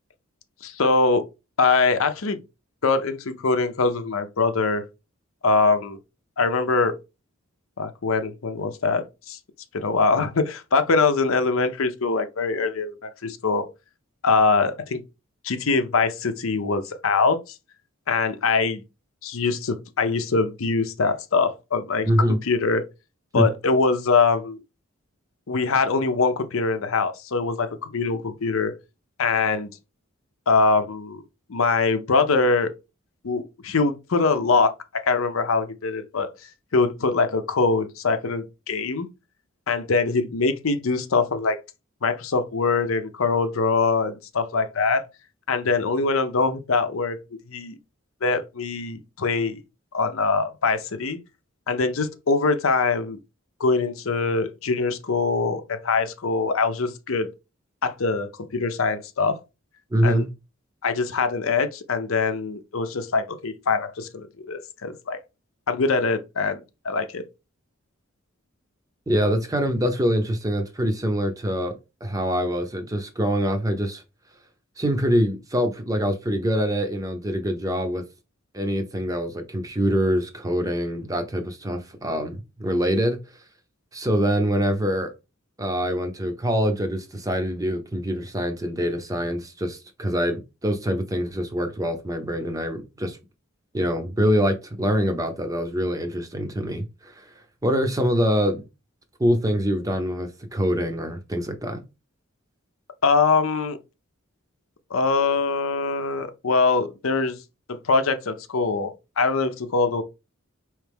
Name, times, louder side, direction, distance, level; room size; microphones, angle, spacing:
voice 1, 0.6-1.2 1.6-2.4 2.8-4.9 5.4-6.0 6.4-7.0 7.8-9.4 9.7-13.7 14.2-15.0 15.4-17.4 18.1-18.8 19.2-22.9 23.3-24.6 25.5-28.8 29.2-29.7 30.5-31.2 31.5-32.7 33.2-34.7 35.0-36.3 36.7-39.1 39.7-41.6 42.0-45.0 45.5-47.2 47.5-47.8 48.2-49.6 49.9-51.2 51.7-53.2 53.6-57.3 57.8-59.4 60.0-60.2 60.8-65.2 65.7-67.3 103.0-103.8 104.9-107.4 107.7-110.0, left 4 dB, 75° left, 0.6 m, -23 dB
voice 2, 22.0-22.4 23.3-23.5 59.9-60.3 69.1-71.8 72.0-74.0 74.8-78.0 78.5-83.2 83.9-85.1 85.6-93.2 93.7-97.3 97.6-98.6 99.2-101.8, equal, 15° right, 0.6 m, -24 dB
4.6 x 3.1 x 3.5 m
head